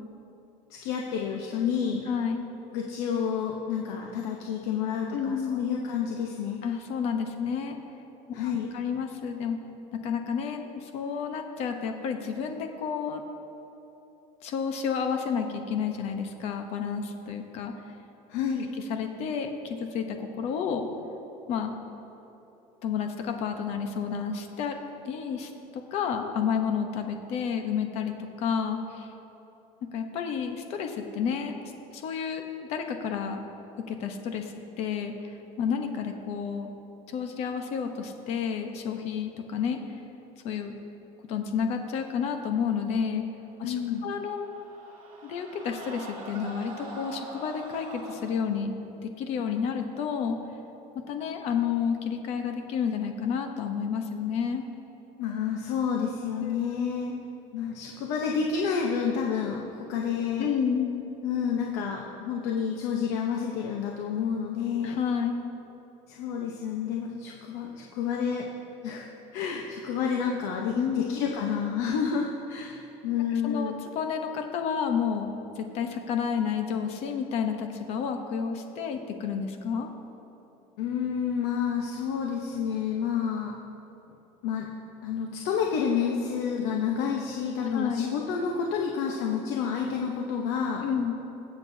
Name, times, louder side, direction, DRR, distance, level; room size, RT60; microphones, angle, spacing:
voice 1, 0.7-2.1 2.7-6.6 8.3-8.7 18.3-18.7 43.6-44.2 55.2-57.2 57.5-60.5 61.2-65.0 66.1-68.5 68.8-73.8 80.8-83.5 84.1-84.2 84.4-84.7 85.0-90.9, left 7 dB, 70° left, 0 dB, 1.0 m, -29 dB
voice 2, 2.1-2.5 5.1-5.6 6.6-7.8 8.3-9.6 9.9-13.2 14.4-17.7 18.9-20.9 21.5-21.7 22.8-24.8 25.0-25.5 25.9-28.1 28.4-29.1 29.9-31.5 31.9-32.4 32.7-33.4 33.9-35.3 35.6-36.7 37.1-39.8 40.4-40.8 41.3-43.3 43.6-43.7 44.0-44.5 45.2-48.7 49.0-50.4 51.1-54.6 56.4-56.9 60.4-61.0 64.8-65.5 70.8-71.2 73.3-75.3 75.6-79.9 87.7-88.1 90.8-91.1, left 7 dB, 45° left, 5 dB, 0.9 m, -30 dB
Screaming, 43.9-48.3, right 2 dB, 40° right, 2.1 m, -43 dB
22.0 x 7.6 x 2.8 m, 3.0 s
cardioid pair, 170°, 15 cm